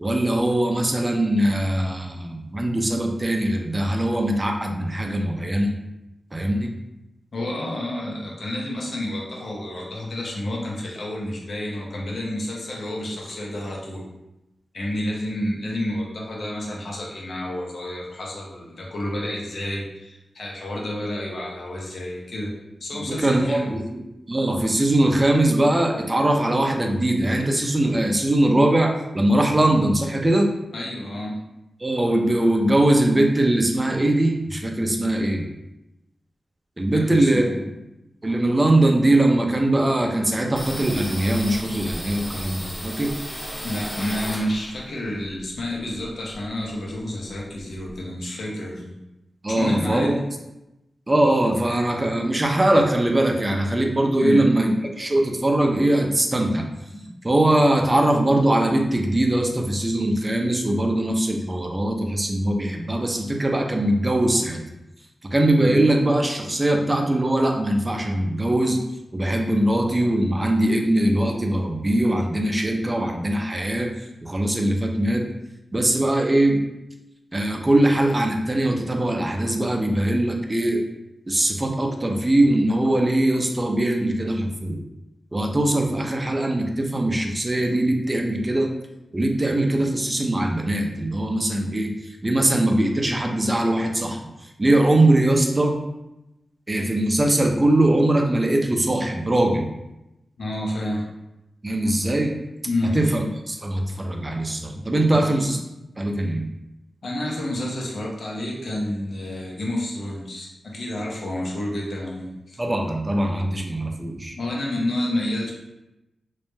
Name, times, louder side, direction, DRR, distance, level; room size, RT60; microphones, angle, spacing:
voice 1, 0.0-5.8 6.3-6.7 22.9-24.0 24.3-30.5 31.8-35.5 36.8-37.4 38.2-43.1 49.4-50.2 51.1-56.7 57.2-64.6 65.2-68.8 69.1-73.9 74.2-75.3 75.7-76.6 77.3-80.8 81.3-84.8 85.3-88.7 89.1-92.0 92.2-94.2 94.6-95.8 96.7-99.7 101.6-102.3 102.9-105.6 106.0-106.5 112.6-114.4, right 1 dB, 30° right, 2 dB, 0.4 m, -21 dB
voice 2, 7.3-14.1 14.7-22.5 22.8-23.8 30.7-31.4 36.9-37.7 43.6-49.0 49.6-50.1 54.2-54.5 56.9-57.1 65.5-65.7 100.4-101.1 102.7-103.0 105.1-105.5 107.0-112.6 114.4-115.5, left 1 dB, 70° left, -3 dB, 0.6 m, -29 dB
sound 1, 40.6-44.9 45.2-46.6 46.9-47.0 47.3-48.0, equal, 5° left, 0.8 m, -34 dB
2.2 x 2.0 x 3.0 m, 0.94 s
cardioid pair, 40°, 0 cm